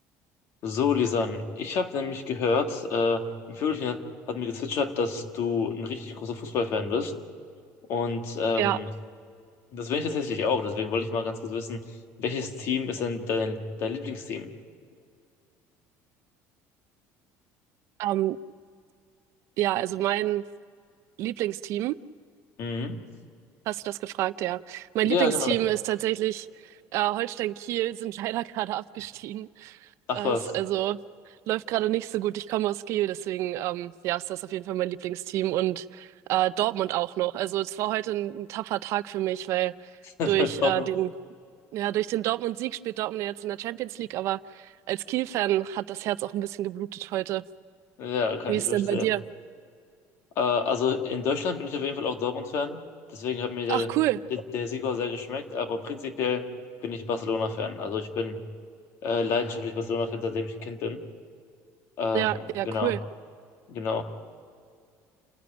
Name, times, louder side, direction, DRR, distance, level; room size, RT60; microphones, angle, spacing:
voice 1, 0.6-7.1 7.9-8.9 9.7-11.8 12.2-14.5 22.6-23.0 25.0-25.6 30.1-30.5 40.2-40.9 48.0-49.1 50.4-52.8 53.1-53.9 54.3-56.4 56.8-58.4 59.0-61.0 62.0-62.4 62.7-62.9 63.7-64.0, left 5 dB, 50° left, 6 dB, 1.7 m, -28 dB
voice 2, 18.0-18.4 19.6-20.4 21.2-22.0 23.7-29.9 30.1-31.0 31.3-39.9 40.3-41.1 41.7-47.4 48.5-49.2 53.7-54.2 62.1-63.0, right 14 dB, 55° right, 15 dB, 0.5 m, -28 dB
29.0 x 10.5 x 9.0 m, 2.2 s
cardioid pair, 170°, 6 cm